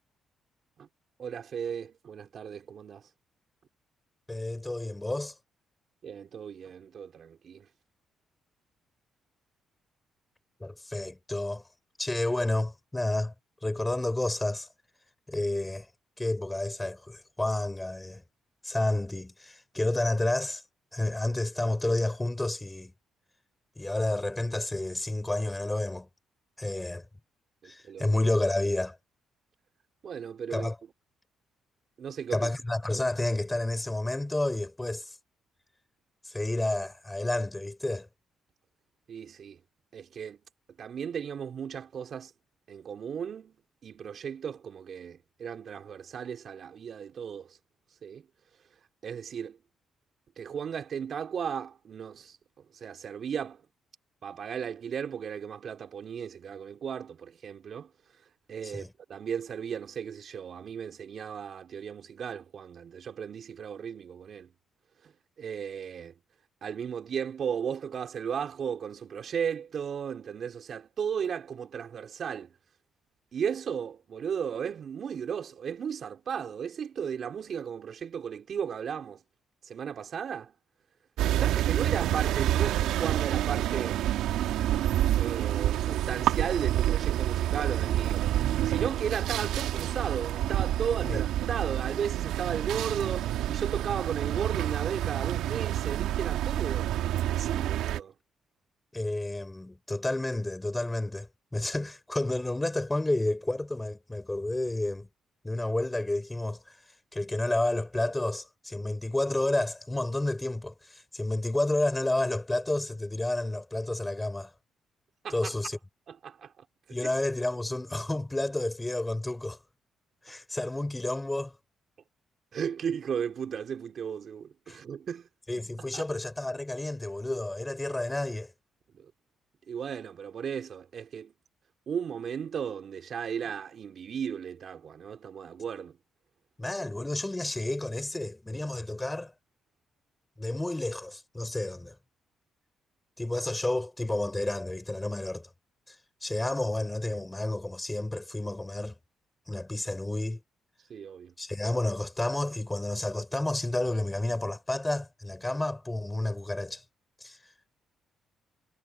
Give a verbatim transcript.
Hola Fede, buenas tardes, ¿cómo andás? Eh, ¿todo bien vos? Bien, todo bien, todo tranqui. Perfecto. Che, bueno, nada, recordando cosas. Eh, qué época esa de Ju- de Juanga, de Santi. Quedó tan atrás. Eh, antes estábamos todos los días juntos y, y ahora de repente hace cinco años que no lo vemos. Eh, Qué es muy loco. loca la vida. Bueno, pero Capaz, no sé qué capaz que opinás. las personas tenían que estar en ese momento y después seguir a- adelante, ¿viste? Sí, sí, es que también teníamos muchas cosas en común y proyectos como que eran transversales a la vida de todos, ¿sí? Es decir, que Juanga esté en Tacua nos, o sea, servía para pagar el alquiler porque era el que más plata ponía y se quedaba con el cuarto, por ejemplo. Eh, Sí. pero también servía, no sé, qué sé yo, a mí me enseñaba teoría musical, Juanga, entonces yo aprendí cifrado rítmico con él. Eh, Al mismo tiempo, vos tocabas el bajo con su proyecto, ¿entendés? O sea, todo era como transversal. Y eso, boludo, es muy groso, es muy zarpado. Es esto de la música como proyecto colectivo que hablábamos semana pasada. Fíjate que no era parte, no es que Juanga era parte eh, sustancial de tu proyecto musical o del mío, sino que era, estaba todo cruzado, estaba todo alimentado, a veces estaba el gordo, y yo tocaba con el gordo una vez cada dos meses, viste, era todo, así, boludo. Eh, totalmente, totalmente. Me- Cuando nombraste a Juanga y el cuarto, me, me acordé de, de una vuelta que dijimos que el que no lavaba los platos, si en veinticuatro horas, un montón de tiempo, si en veinticuatro horas no lavabas los platos, se te tiraban los platos a la cama, todo sucio. Y una vez le tiramos un, un plato de fideo con tuco. Se armó un quilombo. Qué hijo de puta, ese fuiste vos seguro. Sí, sí, fui yo, pero ya estaba re caliente, boludo. Era tierra de nadie. Y bueno, pero por eso, es que hubo un momento donde ya era invivible Tacua, ¿no? Estamos de acuerdo. Mal, boludo. Yo un día llegué con ese, veníamos de tocar de muy lejos, no sé dónde. Tipo esos shows tipo Monte Grande, ¿viste? La Loma del Orto. Llegamos, bueno, no teníamos un mango como siempre, fuimos a comer una pizza en Ubi. Sí, obvio. Llegamos, nos acostamos y cuando nos acostamos siento algo que me camina por las patas, en la cama, pum, una cucaracha.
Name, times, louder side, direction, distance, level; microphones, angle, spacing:
voice 1, 1.2-3.0 6.0-7.7 27.6-28.1 30.0-30.7 32.0-32.5 39.1-39.6 39.9-40.4 40.8-42.3 42.7-43.6 43.8-47.6 48.0-48.2 49.0-49.6 50.4-53.6 54.2-57.9 58.5-64.5 65.0-65.1 65.4-66.1 66.6-72.5 73.3-79.2 79.6-80.5 81.3-84.0 85.2-88.2 88.6-96.9 97.3-98.1 115.2-115.5 116.1-116.5 122.5-125.3 125.8-126.0 128.9-129.1 129.7-131.3 131.9-136.0 150.9-151.3, right 7 dB, 55° right, 4.5 m, -35 dB
voice 2, 4.3-5.3 10.6-11.6 12.0-13.3 13.6-14.7 15.3-15.9 16.2-18.2 18.6-20.6 20.9-22.9 23.8-26.1 26.6-27.0 27.6-29.0 30.5-30.8 32.3-35.1 36.3-38.1 58.6-58.9 91.1-91.2 98.9-101.3 101.5-105.1 105.4-106.6 107.1-114.5 115.3-115.8 116.9-119.6 120.2-121.5 124.7-124.8 125.5-128.5 136.6-139.3 140.4-141.9 143.2-145.5 145.9-146.0 146.2-148.9 149.5-150.4 151.4-156.8 157.2-157.4, left 2 dB, 10° left, 4.9 m, -30 dB
sound 1, 81.2-98.0, right 12 dB, 90° right, 2.3 m, -28 dB
cardioid pair, 90°, 0 cm